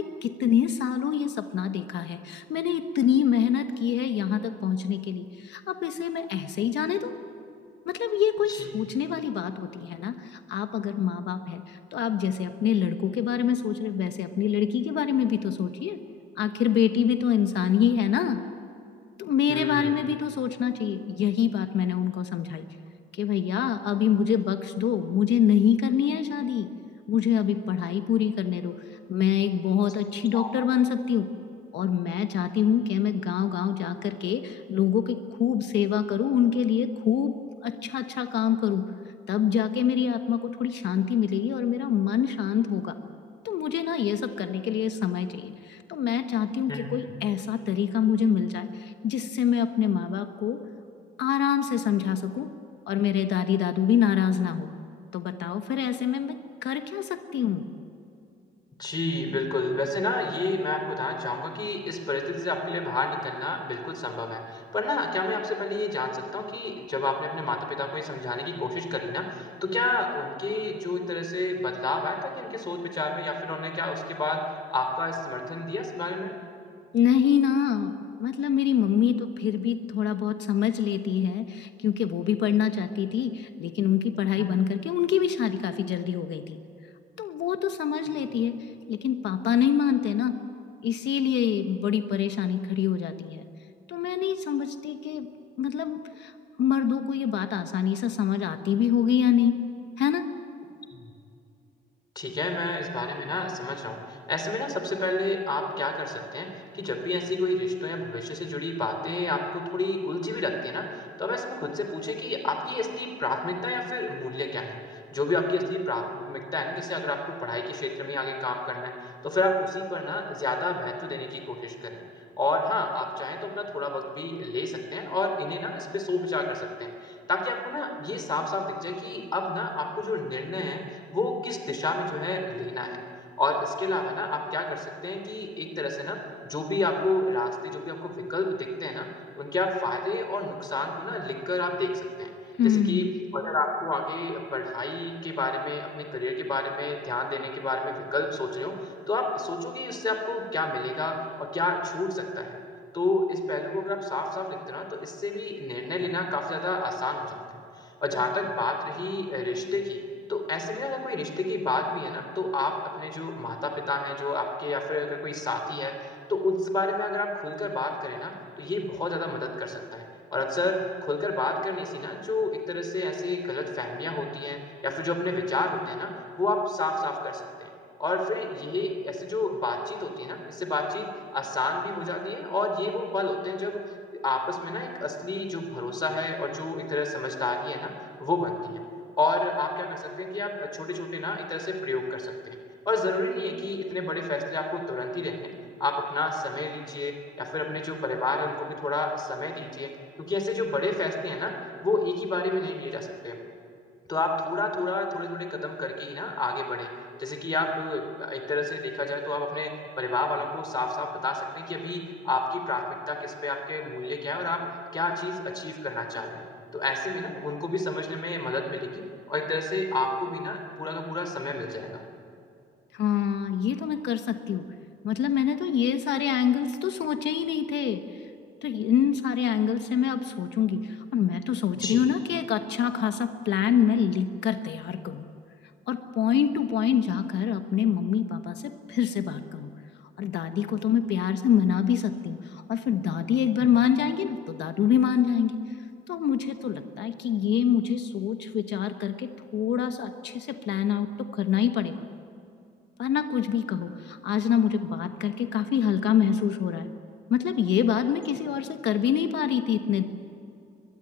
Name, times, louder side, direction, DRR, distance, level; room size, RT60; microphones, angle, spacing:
voice 1, 0.0-7.1 7.8-16.0 16.4-18.4 19.2-22.7 23.1-26.7 27.1-31.3 31.7-37.3 37.6-38.9 39.3-43.0 43.4-50.6 51.2-52.5 52.9-54.7 55.1-56.4 56.6-57.6 76.9-77.9 78.2-86.6 87.2-90.4 90.8-93.4 93.9-95.3 95.6-96.3 96.6-99.5 100.0-100.3 142.6-143.1 222.9-224.6 225.0-228.3 228.6-235.2 235.9-239.7 240.2-245.6 246.1-251.9 253.0-256.9 257.3-260.0, left 9 dB, 90° left, 8 dB, 1.2 m, -26 dB
voice 2, 19.5-19.9 30.3-30.5 46.7-46.9 58.8-74.4 74.7-76.3 84.4-84.5 102.1-122.0 122.4-133.0 133.4-136.2 136.4-139.1 139.4-142.3 142.6-143.1 143.3-152.6 152.9-157.4 157.7-160.0 160.3-170.0 170.3-176.1 176.4-177.7 178.0-183.8 184.1-187.9 188.2-188.8 189.2-192.6 192.8-195.5 195.8-199.9 200.3-201.5 201.8-203.4 204.1-206.9 207.2-209.7 210.0-214.6 214.9-216.4 216.7-219.0 219.3-222.0 231.8-232.0, left 2 dB, 25° left, 6 dB, 3.3 m, -30 dB
23.0 x 22.5 x 9.0 m, 2.6 s
cardioid pair, 170°, 17 cm